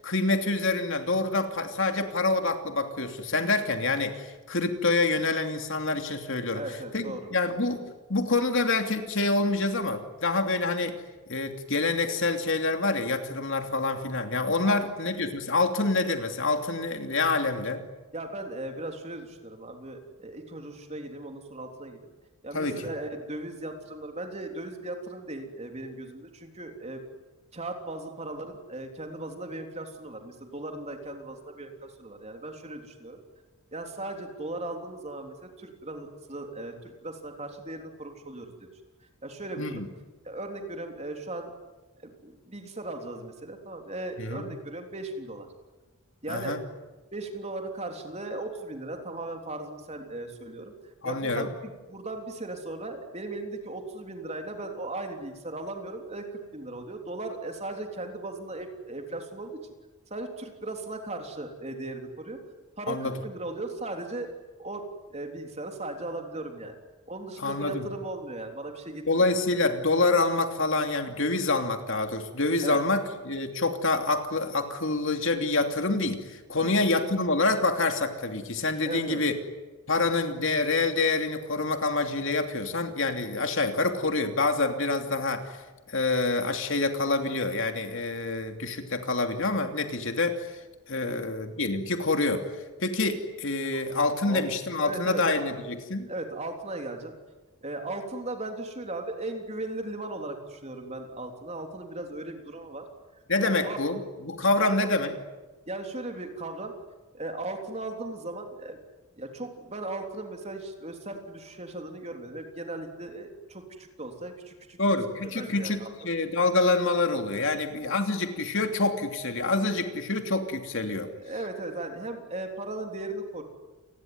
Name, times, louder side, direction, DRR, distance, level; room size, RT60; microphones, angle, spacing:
voice 1, 0.0-6.6 6.9-11.0 11.3-17.8 22.5-22.8 39.6-39.9 44.2-44.5 46.3-46.6 51.0-51.5 62.9-63.2 67.4-67.9 69.1-79.3 79.9-85.6 85.9-90.6 90.9-96.1 103.3-105.1 114.8-121.1, left 3 dB, 60° left, 6 dB, 2.8 m, -27 dB
voice 2, 6.5-7.2 14.6-14.7 18.1-22.1 22.4-27.0 27.5-33.2 33.7-38.7 39.2-39.8 40.2-41.5 42.0-45.5 46.2-46.6 47.1-59.6 60.1-62.4 62.8-64.8 65.1-66.8 67.1-69.2 72.6-72.8 76.6-76.7 78.9-79.2 91.0-91.1 93.7-93.9 94.2-94.5 94.8-95.6 96.1-97.1 97.6-102.9 103.4-103.8 104.6-104.9 105.7-106.7 107.1-108.8 109.2-114.8 115.2-115.9 117.5-117.7 121.1-123.4, right 2 dB, 30° right, 4 dB, 3.5 m, -37 dB
29.0 x 21.0 x 9.7 m, 1.2 s
head